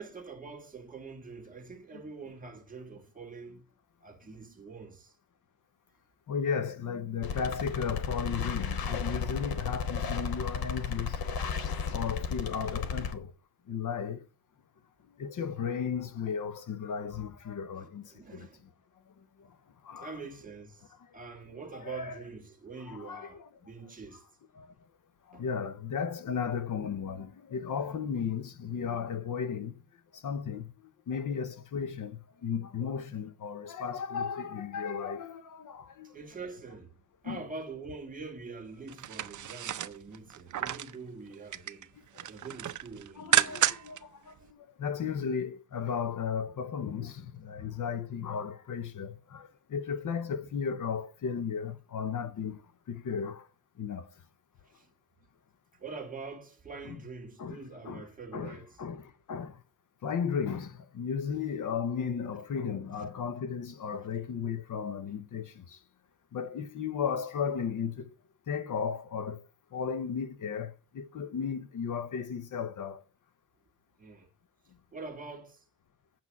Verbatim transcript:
Let's talk about some common dreams. I think everyone has dreamt of falling at least once. Oh yes, like the classic uh, fall dream. It usually happens when you are anxious or feel out of control. In life, it's your brain's way of symbolizing fear or insecurity. That makes sense. And what about dreams when you are being chased? Yeah, that's another common one. It often means we are avoiding something, maybe a situation, em- emotion, or responsibility in real life. Interesting. How about the one where we are late for an exam or a meeting, even though we have been we have been in school in days? That's usually about uh, performance, uh, anxiety, or pressure. It reflects a fear of failure or not being prepared enough. What about flying dreams? Those are my favorites. Flying dreams usually uh, mean uh, freedom, uh, confidence, or breaking away from uh, limitations. But if you are struggling into takeoff or falling mid-air, it could mean you are facing self-doubt. Hmm. What about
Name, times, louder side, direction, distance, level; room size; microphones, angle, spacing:
voice 1, 0.0-3.6 4.0-5.2 13.7-13.8 17.8-18.7 20.0-24.3 25.3-25.4 36.0-37.0 37.2-41.9 42.3-43.6 54.7-54.9 55.7-58.8 74.0-74.3 74.9-75.6, right 4 dB, 25° right, 1.9 m, -45 dB
voice 2, 6.3-11.2 11.9-13.3 13.7-14.2 15.2-18.0 18.3-18.5 19.4-19.5 19.8-20.1 21.0-21.1 21.8-22.2 22.9-23.5 24.5-24.7 25.3-29.8 30.1-30.7 31.1-36.1 37.2-37.4 43.2-53.5 53.8-54.1 56.9-57.0 57.4-57.6 57.8-58.1 58.3-59.6 60.0-65.8 66.3-68.1 68.5-73.0, left 6 dB, 60° left, 0.8 m, -35 dB
sound 1, 7.2-13.1, left 6 dB, 80° left, 1.1 m, -34 dB
sound 2, 38.9-41.0 41.3-41.8 42.2-44.0 44.4-44.5, right 11 dB, 55° right, 0.6 m, -31 dB
8.5 x 6.0 x 7.0 m
wide cardioid pair, 165°, 36 cm